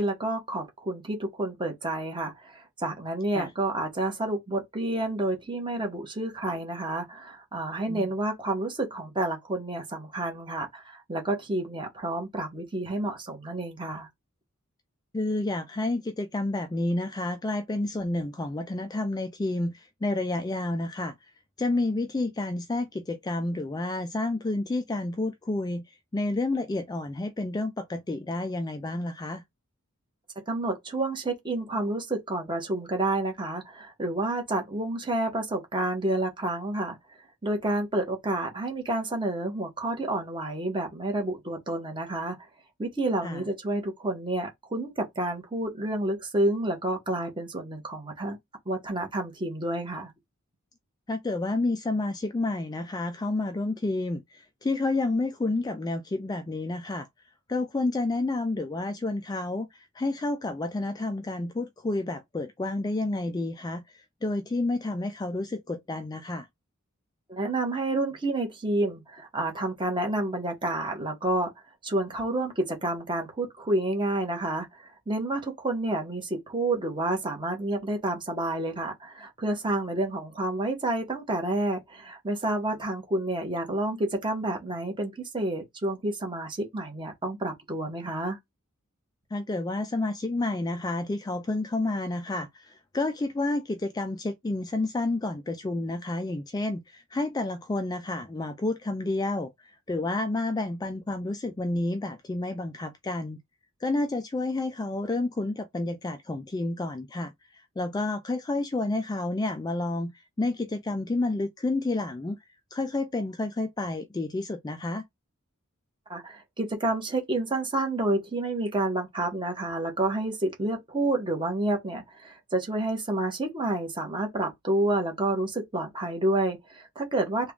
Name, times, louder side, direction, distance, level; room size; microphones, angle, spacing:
voice 1, 0.0-14.1 30.3-37.0 37.4-42.5 42.8-48.4 48.6-50.1 67.3-71.5 71.8-88.4 116.1-127.5, right 2 dB, 20° right, 1.2 m, -29 dB
voice 2, 15.1-21.2 21.6-29.4 43.2-43.4 51.1-57.1 57.5-66.5 89.3-103.4 103.8-112.4 112.7-115.0, left 2 dB, 20° left, 0.3 m, -30 dB
3.5 x 2.4 x 3.5 m
head